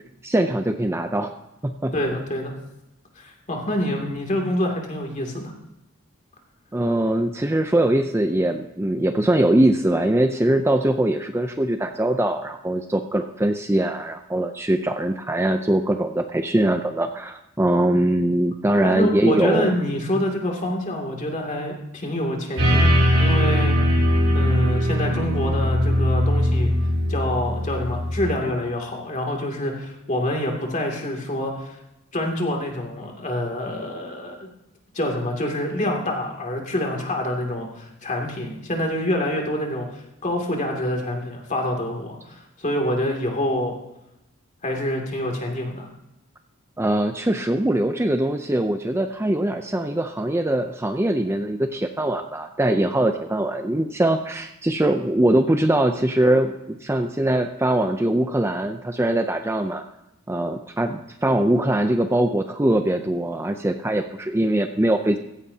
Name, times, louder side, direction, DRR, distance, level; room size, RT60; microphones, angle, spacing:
voice 1, 0.2-1.3 1.6-1.9 6.7-19.7 46.8-59.8 60.3-65.2, right 1 dB, 10° right, 6 dB, 0.5 m, -22 dB
voice 2, 1.9-2.5 3.2-5.5 18.8-23.8 24.3-26.7 27.1-31.8 32.1-34.5 34.9-43.8 44.6-45.9, left 1 dB, 35° left, 1 dB, 2.6 m, -26 dB
sound 1, 22.6-28.2, equal, 85° right, 3.6 m, -20 dB
15.5 x 15.0 x 2.8 m, 0.87 s
head